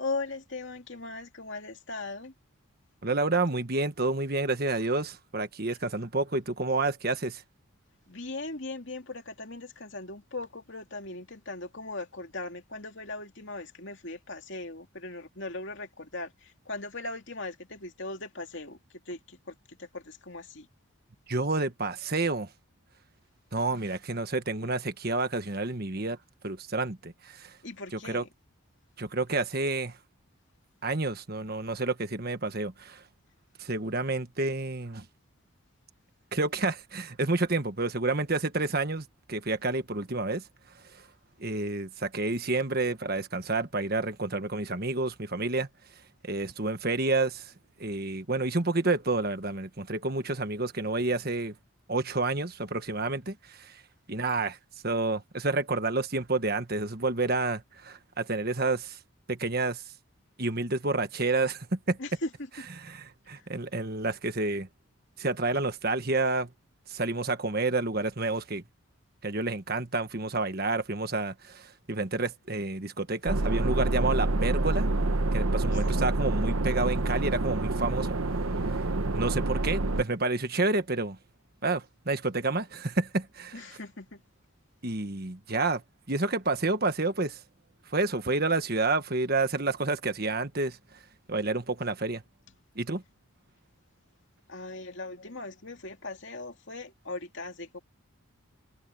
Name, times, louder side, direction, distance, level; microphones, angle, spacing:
voice 1, 0.0-2.3 8.1-18.8 19.1-20.7 27.6-28.3 62.0-62.3 75.8-76.0 83.5-84.2 94.5-97.8, left 2 dB, 55° left, 2.8 m, -39 dB
voice 2, 3.0-7.4 21.3-22.5 23.5-26.2 26.4-27.5 27.9-28.2 29.0-29.9 30.8-33.0 33.6-35.0 36.3-40.4 41.4-45.7 46.2-47.5 47.8-51.5 51.9-53.7 54.1-54.6 54.8-59.0 59.3-59.8 60.4-62.0 62.8-64.7 65.2-66.5 66.9-68.6 69.2-74.9 75.3-78.2 79.1-81.2 81.6-83.6 84.8-85.8 86.1-87.4 87.9-90.8 91.3-92.2 92.7-93.0, right 3 dB, 45° right, 1.5 m, -29 dB
sound 1, 73.3-80.0, right 2 dB, 80° right, 1.1 m, -27 dB
head